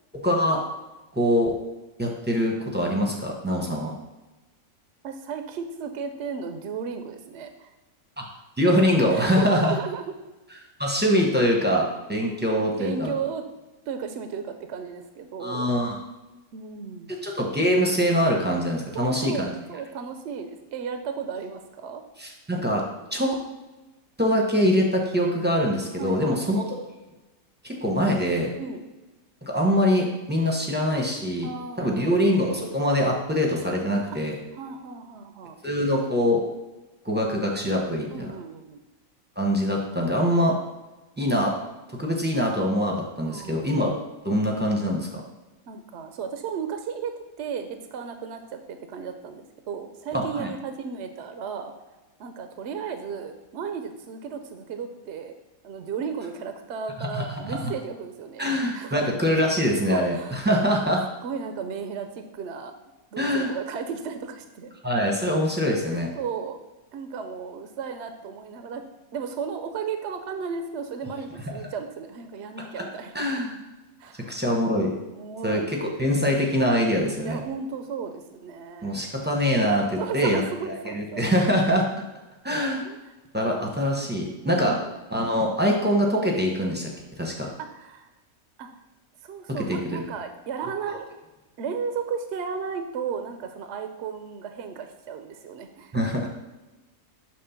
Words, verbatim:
他、こう、やってることありますか、なおさんは？私最近続けてんのデュオリンゴですね。デュオリンゴ。まあ、趣味というか、勉強という勉か。強というか趣味というかって感じですけど、あうん。あ、ちょっとゲーム性のある感じなんですか？楽しい感じでそうそう、やる？楽しいです。え、やったことありますか？なんか、ちょっとだけ入れた記憶があるんですけど、でもはいはい。その時、結構前で、うん。なんかあんまりみんな知らないあし、多分デュオリンゴもそこまでアップデートされてなくあ、て、はあはあはあはあ。普通のこう、語学学習アプリみたいなうんうんうん感じだったんで、あんまいいな、特別いいなとは思わなかったんですけど、今、どんな感じなんですか？なんかそう、私は昔入れててで使わなくなっちゃってって感じだったんですけど、最あ、近やりはい。始めたらなんかとりあえず毎日続けろ続けろってあのデュオリンゴのキャラクターからメッセージが来るんですよね。なんか来るらしいですね、あれ。そうなんかすっごいなんかメンヘラチックな文章とか書いてきたりとかして、はい、それ面白いですよね。そうなんかもううるさいなと思いながら、でもそのおかげかわかんないですけど、それで毎日続いちゃうんですよね。早くやんなきゃみたいな。めちゃくちゃおもろい。おもそれ結構ろいです。天才的なアイディアですよいやね。本当そうですもうね。仕方ねえなって言っそうそうてやってあげるって。そうそうだら新しい。なんか、あの、アイコンが溶けていくんでしたっけ確か。あ、そう溶けそう、な、なんていくというか。かやらない、連続してやらないとなんかそのアイコンが変化しちゃうんですよね。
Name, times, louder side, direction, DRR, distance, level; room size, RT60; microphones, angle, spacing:
voice 1, 0.2-0.6 1.1-1.5 2.0-3.9 8.2-8.3 8.6-9.7 10.8-13.1 15.4-16.0 17.2-19.5 22.2-22.8 23.1-23.4 24.2-26.6 27.6-28.5 29.4-31.5 31.8-34.3 35.6-36.4 37.0-38.3 39.4-40.5 41.2-41.5 42.0-43.9 44.2-45.2 50.1-50.5 57.0-57.7 58.4-61.0 63.2-63.5 64.8-66.1 72.7-72.8 73.1-73.6 74.3-75.0 75.4-77.4 78.8-80.4 80.7-82.1 82.4-82.9 83.3-84.7 85.1-86.9 87.2-87.5 89.7-90.0 90.6-91.0 95.9-96.3, equal, 10° right, -1 dB, 0.5 m, -24 dB
voice 2, 5.0-7.7 9.1-10.0 12.8-13.5 13.8-15.8 16.5-17.1 18.9-22.0 26.0-26.5 28.6-28.9 31.4-32.2 34.5-35.6 38.1-38.8 43.2-43.7 45.7-51.7 52.2-55.3 55.6-59.1 59.9-60.4 61.2-62.7 63.1-64.7 66.1-66.6 66.9-68.8 69.1-73.3 74.0-74.4 75.1-75.8 77.2-79.0 80.0-81.2 81.7-81.9 82.8-83.0 83.4-83.7 84.5-85.0 87.6-88.1 88.6-88.7 89.2-91.1 91.6-96.0, right 6 dB, 65° right, 7 dB, 0.7 m, -34 dB
6.7 x 3.2 x 5.6 m, 1.1 s
omnidirectional pair, 1.5 m